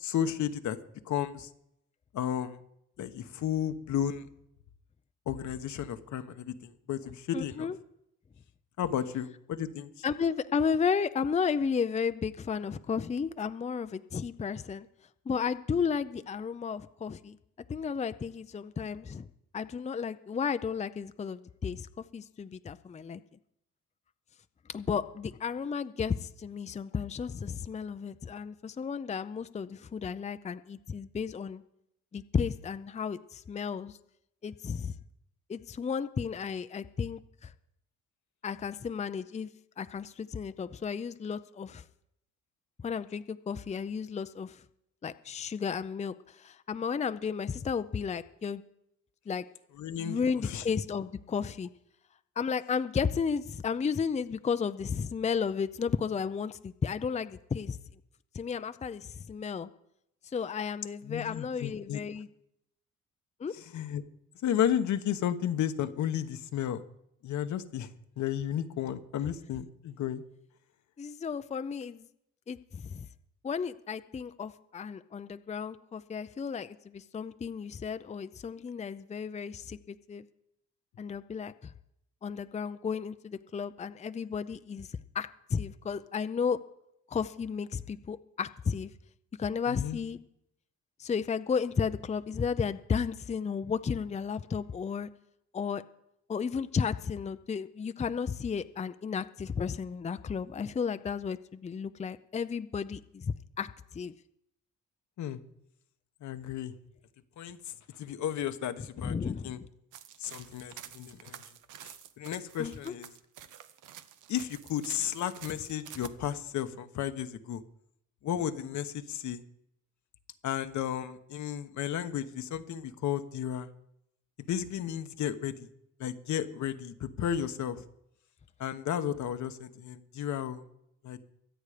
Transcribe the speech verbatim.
so shady that it becomes um like a full blown organization of crime and everything, but it's shady enough. Mm-hmm. How about you? What do you think? I'm a, v- I'm a very I'm not really a very big fan of coffee. I'm more of a tea person, but I do like the aroma of coffee. I think that's why I take it sometimes. I do not like why I don't like it is because of the taste. Coffee is too bitter for my liking. But the aroma gets to me sometimes, just the smell of it. And for someone that most of the food I like and eat is based on the taste and how it smells, it's it's one thing I I think I can still manage if I can sweeten it up. So I use lots of when I'm drinking coffee, I use lots of like sugar and milk. And when I'm doing, my sister will be like, "You're like Raining the ruin the coffee. taste of the coffee." I'm like, I'm getting it. I'm using it because of the smell of it, not because I want the. I don't like the taste. To me, I'm after the smell. So I am a very. I'm not really very. Hmm? So imagine drinking something based on only the smell. You're just a, you're a unique one. I'm listening. Keep going. So for me, it's it's when it, I think of an underground coffee, I feel like it to be something you said, or it's something that is very very secretive, and they'll be like underground going into the club, and everybody is active because I know coffee makes people active. You can never Mm-hmm. see. So if I go inside the club, it's either they are dancing or working on their laptop or or or even chatting. Or they, you cannot see a- an inactive person in that club. I feel like that's what it would be look like. Everybody is active. Hmm. I agree. At the point, it will be obvious that these people are drinking something that is giving them energy. So the next question Mhm. is: if you could Slack message your past self from five years ago, what would the message say? And um, in my language, there's something we call dira. It basically means get ready, like get ready, prepare yourself. And that's what I was just saying to him. Dira, oh, like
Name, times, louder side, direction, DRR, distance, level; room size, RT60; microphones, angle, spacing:
voice 1, 0.0-0.8 1.0-1.5 2.1-2.6 3.0-4.2 5.3-7.7 8.8-9.9 49.8-50.6 61.0-62.0 63.7-64.0 64.4-66.8 67.2-67.9 68.2-70.2 89.7-90.0 105.2-105.4 106.2-106.7 107.4-107.6 107.9-109.6 110.2-111.4 111.8-113.1 114.3-117.6 118.2-119.4 120.4-123.7 124.4-125.7 126.0-127.8 128.6-130.6 131.0-131.2, left 10 dB, 70° left, 9 dB, 1.0 m, -33 dB
voice 2, 7.3-7.8 10.0-14.9 15.3-17.4 17.7-19.3 19.5-23.2 24.7-31.6 32.1-34.0 34.4-34.9 35.5-37.5 38.4-39.5 39.8-41.8 42.8-44.6 45.0-48.6 49.3-49.4 50.0-51.7 52.4-57.8 58.3-59.7 60.3-62.3 63.4-63.5 71.0-72.1 72.5-73.1 73.4-80.2 81.0-81.7 82.2-86.6 87.1-88.9 89.4-90.2 91.0-95.1 95.5-95.8 96.3-104.1 109.0-109.7 112.6-112.9, left 6 dB, 25° left, 11 dB, 0.5 m, -33 dB
sound 1, 109.9-116.1, right 10 dB, 85° right, 0.9 m, -49 dB
24.0 x 8.1 x 5.0 m, 0.78 s
cardioid pair, 90°, 30 cm